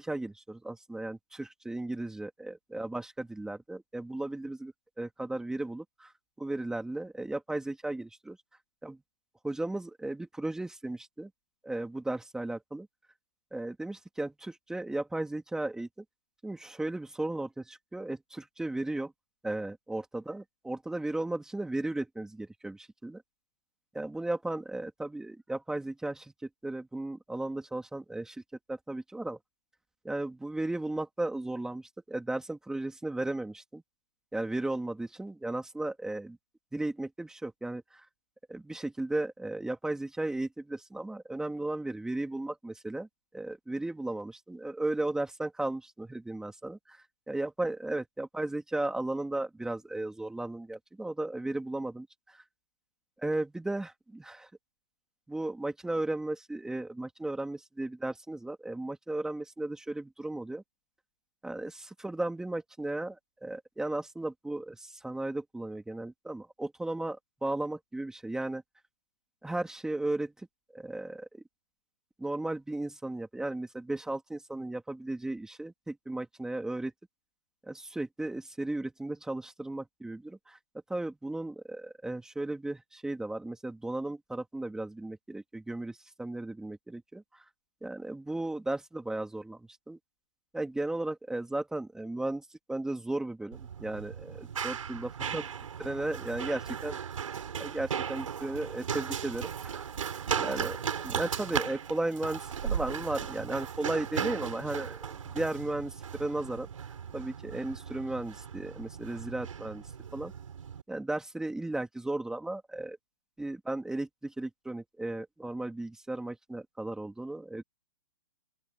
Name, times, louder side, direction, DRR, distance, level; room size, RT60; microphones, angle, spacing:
voice 1, 0.0-6.1 6.4-8.4 8.8-9.0 9.4-11.3 11.6-12.9 13.5-15.9 16.4-19.1 19.4-23.2 23.9-26.3 26.6-28.4 28.7-29.4 30.0-33.8 34.3-36.4 36.7-38.0 38.5-43.1 43.3-47.0 47.3-52.4 53.2-54.5 55.3-60.6 61.4-68.6 69.4-70.5 70.7-71.4 72.2-76.9 77.6-80.6 80.9-87.4 87.8-90.0 90.5-95.5 95.8-96.9 97.6-99.8 100.4-106.7 107.1-109.8 110.1-110.3 110.9-113.0 113.4-117.6, right 2 dB, 5° right, 2.9 m, -35 dB
Run, 93.5-110.8, right 7 dB, 75° right, 6.3 m, -37 dB
open air
hypercardioid pair, 150°, 17 cm